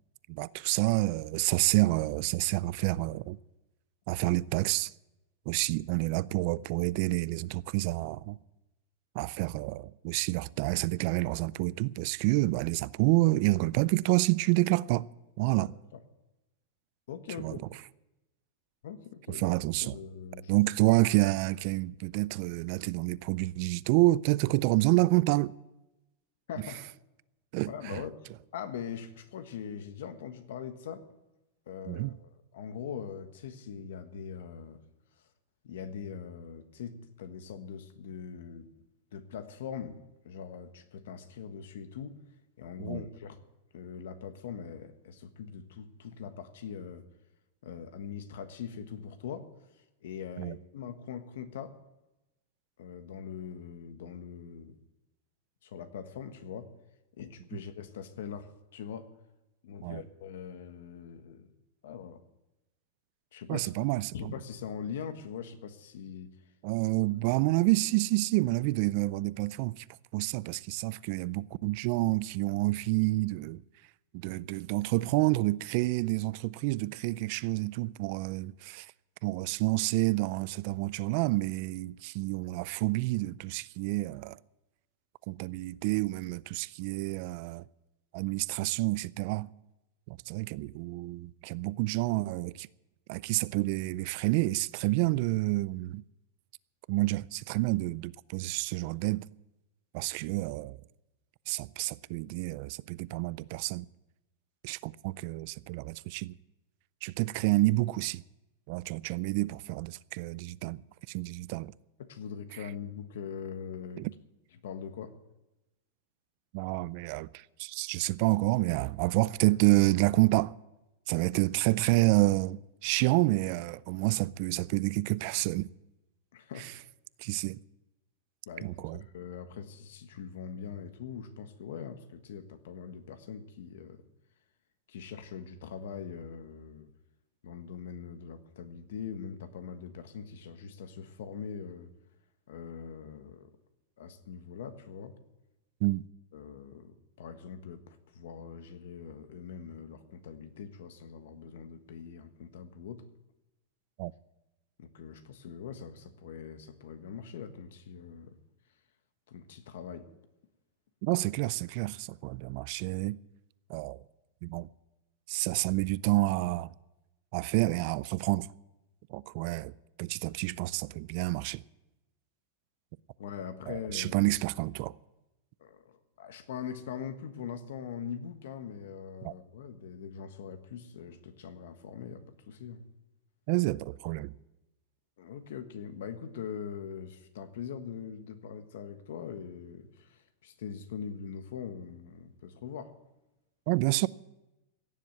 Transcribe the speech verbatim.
Bah, tout ça, euh, ça sert, euh, ça sert à faire, euh, à faire les taxes aussi. On est là pour, pour aider les, les entreprises à, à faire euh, aussi leurs taxes, à déclarer leurs impôts et tout, parce que bah, les impôts, euh, ils rigolent pas avec toi si tu déclares pas. Voilà, Ok, tu vois, ok. donc Ok, faut ok. faire attention. Euh, Donc toi qui a, qui a eu peut-être, euh, là, tu es dans les produits digitaux, peut-être que tu auras besoin d'un comptable. Ouais, bah ouais. Ah, mais je, je crois que j'ai j'ai déjà entendu parler de ça. Euh, Mhm. En gros, euh, tu sais, c'est- il y a des, euh, il y a des, euh, tu sais, t'as des sortes de, de, de plateformes, genre euh, tu peux t'inscrire dessus et tout. Et en gros, Ouais. on gère, euh, la plateforme, elle, elle s'occupe de tout- toute la partie euh, euh, administrative et tout pour toi. Et euh, il y a Ouais. même un coin compta euh, dans le, dans le, sur la plateforme, tu vois, et tu peux gérer cet aspect-là, tu vois. Donc, euh, Ouais. euh, ah, voilà. Je sais pas Ouais, si, c'est pas mal, c'est je sais pas pas mal. si c'est en lien, tu vois, je sais pas si... Euh, bah, à mon avis, si, si, si. À mon avis, il doit il doit y avoir des plateformes qui proposent ça parce qu'ils savent qu'il y a beaucoup de gens qui ont envie de, de, de- d'entreprendre, de créer des entreprises, de créer quelque chose et tout pour, euh, pour se lancer dans cette aventure-là, mais qui ont la phobie de tout ce qui est euh, comptabilité ou même tout ce qui est euh, administration, et cetera. Donc, c'est vrai qu'il y a, ou- qu'il y a beaucoup de gens euh, qui, à qui ça peut les, les freiner et c'est très bien de comment dire, c'est très bien de, de proposer ce genre d'aide parce que euh, ça, ça peut aider, euh, ça peut aider pas mal de personnes. Et je comprends que ça peut leur être utile. Je vais peut-être créer un e-book aussi. Voilà, tu vas, tu vas m'aider pour faire des trucs euh, digital, marketing digital. Tu voudrais créer un e-book euh, qui, qui parle de quoi? Non, mais euh, je sais pas encore, mais à, à voir peut-être de, de la compta. Ça va être très très euh, chiant, mais euh, au moins ça peut, ça peut aider quelques personnes. Qui sait? Bah Donc écoute, ouais. euh, après, si, si tu le vends bien et tout, je pense que ouais, hein, parce que tu sais, t'as pas mal de personnes qui, euh, qui cherchent du travail euh, dans le domaine de la comptabilité, ou même tu as pas mal de personnes qui cherchent juste à se former euh, euh, à ce niveau-là, tu vois. Mm. Euh, par exemple, pour pouvoir euh, gérer euh, eux-mêmes euh, leur comptabilité, tu vois, sans avoir besoin de payer un comptable ou autre. Ouais. Donc euh, je pense que ouais, ça, ça pourrait, ça pourrait bien marcher là, ton petit, euh, ton petit travail. Non, c'est clair, c'est clair, ça pourrait bien marcher. Euh, mais bon, ça, ça met du temps à, à faire et à entreprendre. Donc ouais, petit à petit, je pense que ça peut bien marcher. Ouais, après, Je suis euh, pas un expert comme toi. bah, je suis pas un expert non plus pour l'instant en e-book, hein, mais Non. euh, ouais, dès, dès que j'en saurai plus, euh, je te tiendrai informé, y a pas de souci, hein. Vas-y, y a pas de problème. Ok, ok. Bah écoute, euh, c'était un plaisir de, de parler de ça avec toi et puis si t'es disponible une autre fois, on on peut se revoir. Ouais, bien sûr.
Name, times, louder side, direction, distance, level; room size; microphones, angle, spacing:
voice 1, 0.3-3.4 4.1-4.9 5.5-8.4 9.1-15.1 15.4-15.7 17.4-17.6 19.4-20.0 20.5-25.5 27.5-28.0 31.9-32.1 42.8-43.0 50.4-50.6 59.8-60.0 63.5-64.3 66.6-69.8 70.1-73.6 74.1-78.9 79.2-84.4 85.3-87.6 88.1-89.5 90.1-92.7 93.1-96.0 96.9-99.2 99.9-100.8 101.5-103.9 104.6-106.4 107.0-108.2 108.7-110.8 111.1-111.7 114.0-114.1 116.5-120.5 121.1-125.7 127.2-127.6 128.6-129.0 145.8-146.1 154.0-154.1 161.0-163.2 163.7-164.0 164.4-164.7 165.3-166.7 167.3-168.5 169.1-169.7 170.0-171.6 173.7-174.9 179.2-179.3 183.5-184.4 193.7-194.1, right 20 dB, 55° right, 0.4 m, -28 dB
voice 2, 15.6-16.0 17.1-17.6 18.8-19.5 19.8-20.5 26.5-26.8 27.7-28.2 28.5-31.0 31.7-34.8 35.6-38.7 39.1-40.0 40.2-42.2 42.6-43.4 43.7-47.0 47.6-49.5 49.8-51.7 52.8-54.7 55.6-56.7 57.2-59.1 59.6-61.5 61.8-62.2 63.3-63.7 64.1-66.3 112.0-114.1 114.6-115.1 126.3-126.7 128.5-134.0 134.9-136.9 137.4-141.9 142.5-143.5 144.0-145.2 146.3-153.0 154.8-158.3 159.3-160.1 173.2-174.2 175.6-182.8 185.2-192.9, left 7 dB, 80° left, 1.4 m, -42 dB
16.5 x 7.5 x 9.2 m
supercardioid pair, 140°, 0 cm